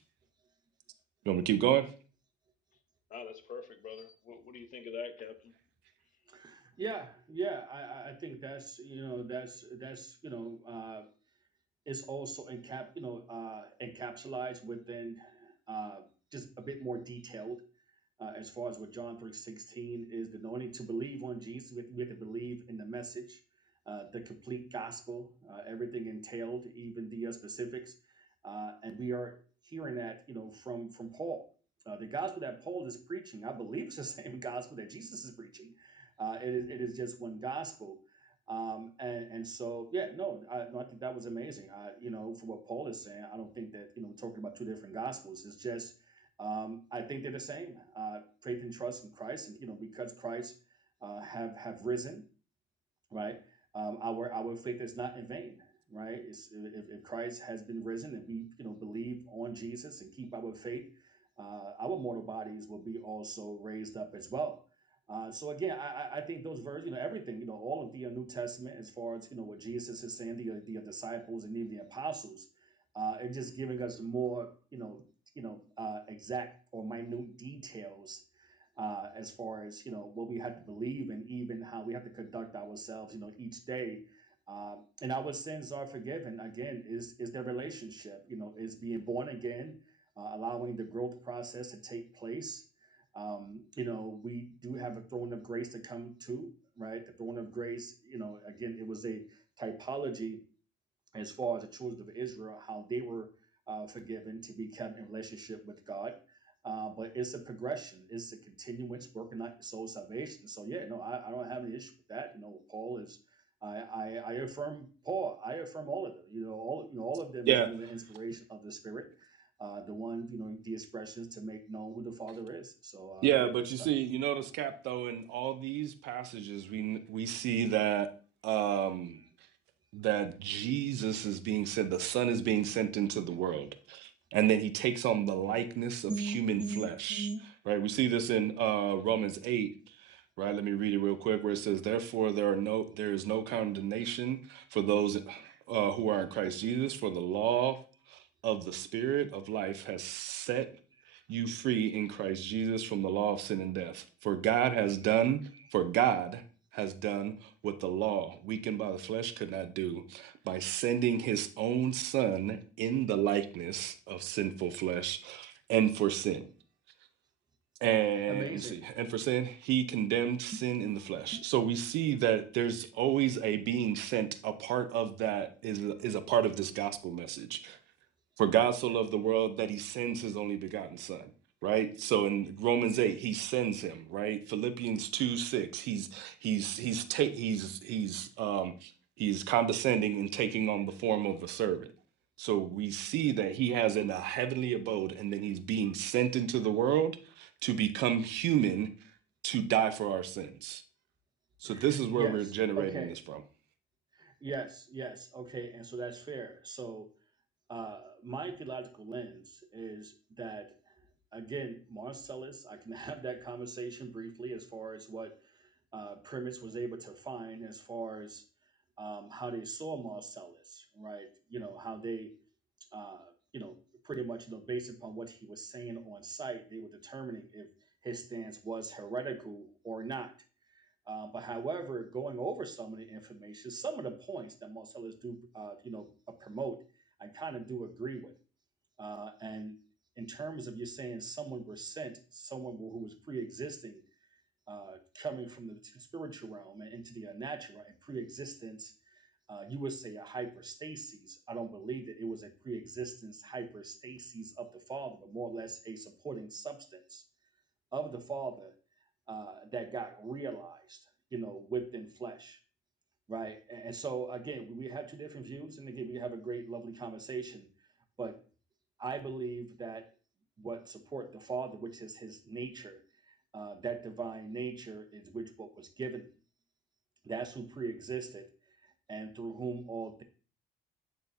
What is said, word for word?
You want me to keep going? Oh, that's perfect, brother. What, what do you think of that, Captain? Yeah, yeah, I, I think that's you know that's that's you know uh, is also encap you know uh, encapsulated within uh, just a bit more detailed uh, as far as what John three sixteen is the anointing to believe on Jesus. We have, to, we have to believe in the message, uh, the complete gospel, uh, everything entailed, even the uh, specifics, uh, and we are hearing that you know from from Paul. Uh, the gospel that Paul is preaching, I believe, it's the same gospel that Jesus is preaching. Uh, it is it is just one gospel, um, and and so yeah, no, I, no, I think that was amazing. I, you know, for what Paul is saying, I don't think that you know talking about two different gospels is just. Um, I think they're the same. Uh, faith and trust in Christ, and you know, because Christ uh, have have risen, right? Um, our our faith is not in vain, right? It's, if, if Christ has been risen, and we you know believe on Jesus and keep our faith, uh, our mortal bodies will be also raised up as well. Uh, so again, I, I I think those verses, you know, everything, you know, all of the uh, New Testament, as far as you know what Jesus is saying, the uh, the uh, disciples and even the apostles, uh, and just giving us more, you know, you know, uh, exact or minute details uh, as far as you know what we have to believe and even how we have to conduct ourselves, you know, each day. Um, and our sins are forgiven. Again, is is their relationship, you know, is being born again, uh, allowing the growth process to take place. Um, you know, we do have a throne of grace to come to, right? The throne of grace, you know, again, it was a typology as far as the children of Israel, how they were uh, forgiven to be kept in relationship with God. Uh, but it's a progression, it's a continuance, working out your soul salvation. So yeah, no, I, I don't have any issue with that. You know, Paul is, I, I, I affirm Paul, I affirm all of them. You know, all you know, all of them yeah. is the inspiration of the Spirit. Uh, the one, you know, the expressions to make known who the Father is. So uh, yeah, but you see, you notice, Cap, though, in all these passages, we we see that um, that Jesus is being sent, the Son is being sent into the world, and then he takes on the likeness of human flesh, right? We see this in uh, Romans eight, right? Let me read it real quick, where it says, "Therefore, there are no there is no condemnation for those uh, who are in Christ Jesus, for the law of the Spirit of life has set you free in Christ Jesus from the law of sin and death. For God has done, for God has done what the law, weakened by the flesh, could not do, by sending his own Son in the likeness of sinful flesh, and for sin. And, see, and for sin, he condemned sin in the flesh." So we see that there's always a being sent. A part of that is, is a part of this gospel message. For God so loved the world that he sends his only begotten Son, right? So in Romans eight, he sends him, right? Philippians two six, he's he's he's take he's he's um he's condescending and taking on the form of a servant. So we see that he has in a heavenly abode, and then he's being sent into the world to become human, to die for our sins. So this is where yes. we're generating okay. this from. Yes, yes, okay, and so that's fair. So. Uh, my theological lens is that, again, Marcellus, I can have that conversation briefly as far as what uh, Primus was able to find as far as um, how they saw Marcellus, right? You know, how they, uh, you know, pretty much, you know, based upon what he was saying on site, they were determining if his stance was heretical or not. Uh, but however, going over some of the information, some of the points that Marcellus do, uh, you know, uh, promote, I kind of do agree with. Uh, and in terms of you saying someone was sent, someone who was pre-existing, uh, coming from the spiritual realm and into the natural and pre-existence, uh, you would say a hypostasis. I don't believe that it was a pre-existence hypostasis of the Father, but more or less a supporting substance of the Father uh, that got realized, you know, within flesh. Right. And so, again, we have two different views. And again, we have a great, lovely conversation. But I believe that what support the Father, which is his nature, uh, that divine nature is which what was given. That's who pre-existed and through whom all things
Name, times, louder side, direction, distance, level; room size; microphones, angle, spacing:
voice 1, 1.3-1.9 117.5-117.7 123.2-128.1 128.4-129.2 129.9-137.3 137.7-139.7 140.0-147.8 148.1-150.7 151.3-155.4 155.7-156.4 156.7-166.5 167.8-177.8 178.4-181.3 181.6-188.9 189.2-191.9 192.4-198.9 199.4-200.8 201.6-203.4, right 11 dB, 85° right, 0.6 m, -31 dB
voice 2, 3.1-5.5, left 6 dB, 50° left, 0.8 m, -44 dB
voice 3, 6.3-11.1 11.9-17.6 18.2-23.4 23.9-31.5 31.9-50.5 51.0-52.3 53.1-64.6 65.1-75.0 75.4-89.8 90.2-100.4 101.1-103.3 103.7-123.9 125.4-125.5 128.7-129.2 136.1-137.4 143.5-143.6 155.5-155.6 168.3-168.8 171.3-171.5 201.6-203.2 204.1-207.1 207.7-211.0 211.3-218.4 219.0-222.3 222.9-223.8 224.0-227.7 228.0-230.3 230.7-236.8 237.2-238.3 239.0-239.8 240.2-244.0 244.7-257.2 257.9-258.7 259.3-261.1 261.3-262.6 263.3-267.7 268.2-268.4 269.0-270.1 270.6-276.3 277.2-278.5 278.8-280.2, right 4 dB, 25° right, 0.9 m, -40 dB
9.1 x 3.9 x 2.7 m
cardioid pair, 110°, 17 cm